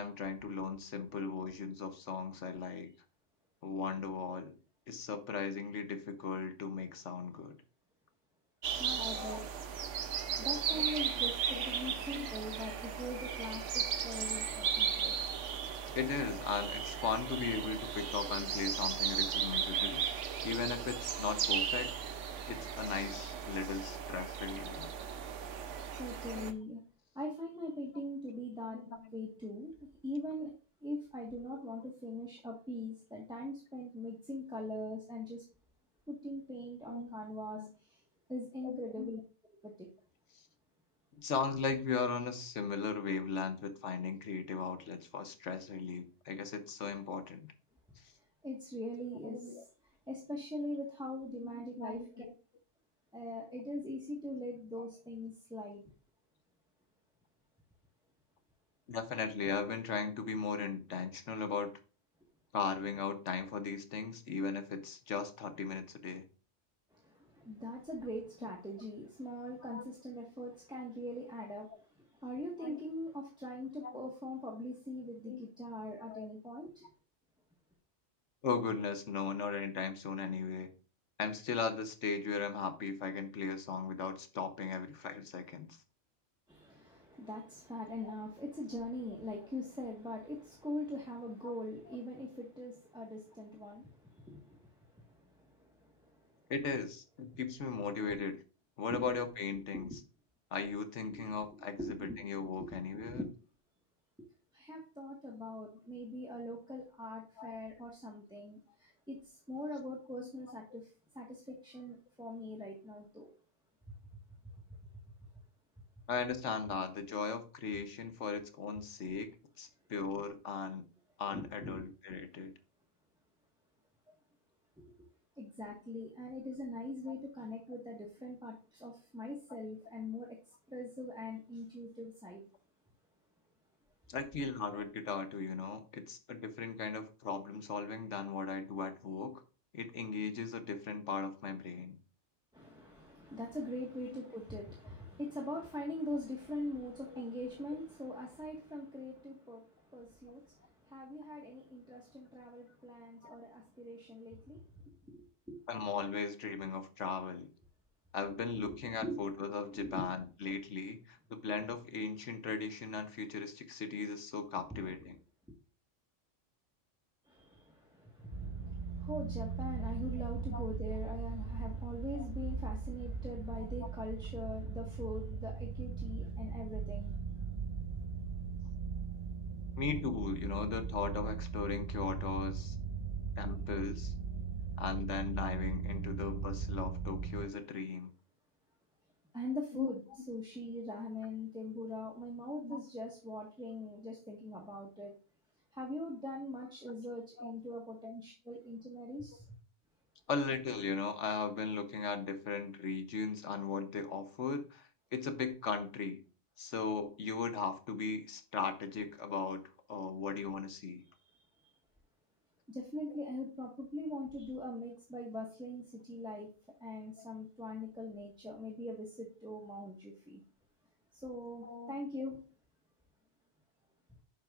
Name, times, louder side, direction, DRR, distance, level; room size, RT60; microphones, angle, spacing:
voice 1, 0.0-2.9 3.6-4.6 4.9-7.6 9.1-9.4 10.7-10.8 11.5-11.6 12.1-12.2 15.9-20.0 20.4-21.9 22.5-24.9 26.3-26.5 28.7-29.1 36.8-37.1 37.5-37.7 38.6-39.1 41.2-47.5 48.0-48.1 49.2-49.6 51.4-52.3 58.9-61.7 62.5-66.2 68.4-68.5 69.6-69.8 72.6-72.7 73.8-74.0 75.3-75.4 76.1-76.3 78.4-80.7 81.2-85.8 88.0-88.1 91.4-91.5 96.5-98.4 98.8-99.9 100.5-103.2 107.4-107.5 116.1-119.3 119.6-120.8 121.2-122.5 134.1-139.4 139.7-142.0 147.1-147.2 150.3-150.4 153.2-153.3 155.7-157.5 158.1-165.2 170.5-170.6 172.1-172.2 179.8-182.8 183.4-184.1 184.8-188.1 189.7-189.9 192.6-192.8 196.9-197.0 197.4-197.5 200.3-206.2 206.6-211.0 217.2-217.3 221.6-221.9, left 5 dB, 80° left, 9 dB, 1.3 m, -38 dB
sound 1, 8.6-26.5, right 8 dB, 90° right, 1.1 m, -36 dB
voice 2, 8.7-9.4 10.4-15.1 26.0-26.8 27.1-28.8 29.1-30.5 30.8-35.4 36.1-38.0 38.3-39.2 39.6-39.9 48.4-49.6 50.1-52.2 53.1-55.8 66.9-71.9 72.1-76.9 86.5-95.9 96.2-96.3 98.9-99.1 99.7-100.0 101.1-101.2 101.5-102.2 102.6-103.3 104.2-104.3 104.5-110.9 111.1-113.3 121.3-121.8 122.1-122.2 124.8-124.9 125.4-130.4 130.7-132.4 142.5-155.6 158.6-159.3 159.7-160.1 164.7-164.9 167.2-177.1 189.3-195.1 195.7-199.4 211.6-211.7 212.7-220.4 221.1-222.4, left 1 dB, 5° right, -1 dB, 1.5 m, -42 dB
sound 2, 168.3-187.4, right 5 dB, 35° right, 1.1 m, -39 dB
10.0 x 7.6 x 2.5 m, 0.35 s
omnidirectional pair, 1.2 m